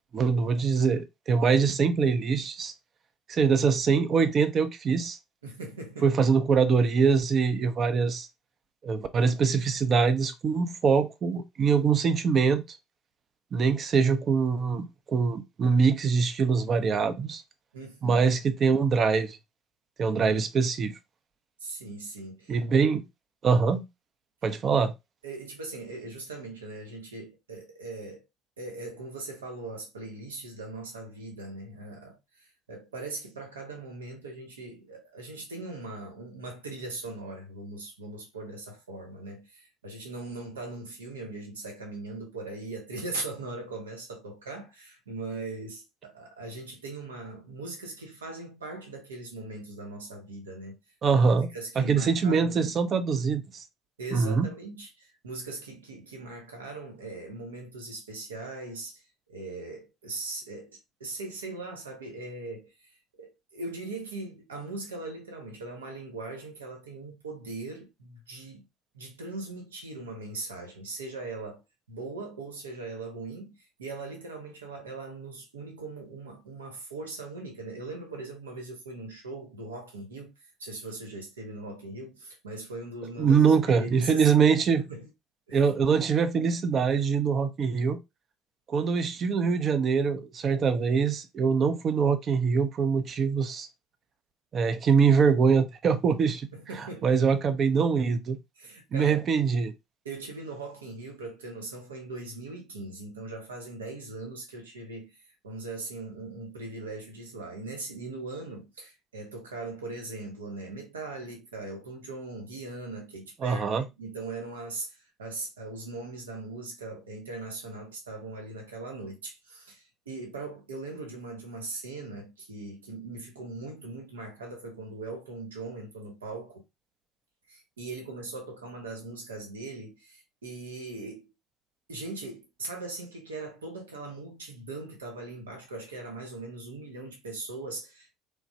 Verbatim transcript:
Mano, vou te dizer, tenho mais de cem playlists, que seja dessas cem, oitenta eu que fiz. Fui fazendo curadorias e, e várias, eh, várias especificidades com um foco em algum sentimento, nem que seja com, com um mix de estilos variados, Uhum. mas que tenha um drive, tenha um drive específico. Sim, sim. E bem, aham, pode falar. É, é tipo assim, é, é justamente, né? A gente é, é, é, é como você falou, as playlists da nossa vida, né? A- é, parece que para cada momento a gente a gente tem uma, uma trilha sonora, vamos vamos pôr dessa forma, né? A gente não não tá num filme onde a gente sai caminhando por aí, a trilha sonora começa a tocar, mas a, a gente tem uma músicas que fazem parte daqueles momentos da nossa vida, né? Aham, Músicas que aqueles sentimentos, marcaram. eles são traduzidos. Uhum. Exatamente. Músicas que, que, que marcaram é, momentos especiais, é, s- é, sei, sei lá, sabe? É, eu diria que a música, ela literalmente, ela é uma linguagem que ela tem um poder de, de transmitir uma mensagem, seja ela boa ou seja ela ruim, e ela literalmente, ela, ela nos une como uma, uma força única, né? Eu lembro, por exemplo, uma vez eu fui num show do Rock in Rio, não sei se você já esteve no Rock in Rio, mas foi um dos momentos Nunca, que... infelizmente, eu, eu não tive a felicidade de ir no Rock in Rio. Quando eu estive no Rio de Janeiro, certa vez, eu não fui no Rock in Rio por motivos é, que me envergonham até hoje, mas eu acabei não indo. Me Cara, arrependi. eu tive no Rock in Rio, para ter noção, foi em dois mil e quinze, então já fazem dez anos que eu tive, vamos dizer assim, um, um um privilégio de ir lá. E, nesse, e no ano, eh, tocaram, por exemplo, né, Metallica, Elton John, Rihanna, Katy Perry, Aham. então eram as, as, ah, os nomes da música eh, internacional que estavam ali naquela noite. E pra, eu lembro de uma, de uma cena que, que me ficou muito, muito marcada, foi quando o Elton John entrou no palco, e ele começou a tocar uma das músicas dele e gente, sabe assim que, que era toda aquela multidão que estava ali embaixo, que eu acho que era mais ou menos um milhão de pessoas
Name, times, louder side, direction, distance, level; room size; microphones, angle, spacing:
voice 1, 0.1-2.7 3.3-5.2 6.0-8.3 8.8-12.8 13.5-17.4 18.0-19.4 20.0-21.0 22.5-23.0 23.4-23.8 24.4-24.9 51.0-51.5 51.8-53.6 54.1-54.5 83.2-84.8 85.5-88.0 88.7-93.7 94.5-96.5 96.8-98.4 98.9-99.7 113.4-113.9, right 5 dB, 45° right, 0.5 m, -24 dB
voice 2, 5.4-6.1 17.7-18.3 21.6-22.9 25.2-28.2 28.6-50.8 51.5-52.7 54.0-59.0 59.3-68.6 68.9-71.6 71.9-73.5 73.8-80.3 80.6-83.4 83.7-84.3 84.9-85.1 85.5-85.7 96.5-97.2 98.6-99.2 100.0-105.1 105.4-126.6 127.5-131.3 131.9-138.2, right 2 dB, 90° right, 0.7 m, -40 dB
3.2 x 2.1 x 2.7 m
hypercardioid pair, 65°, 0 cm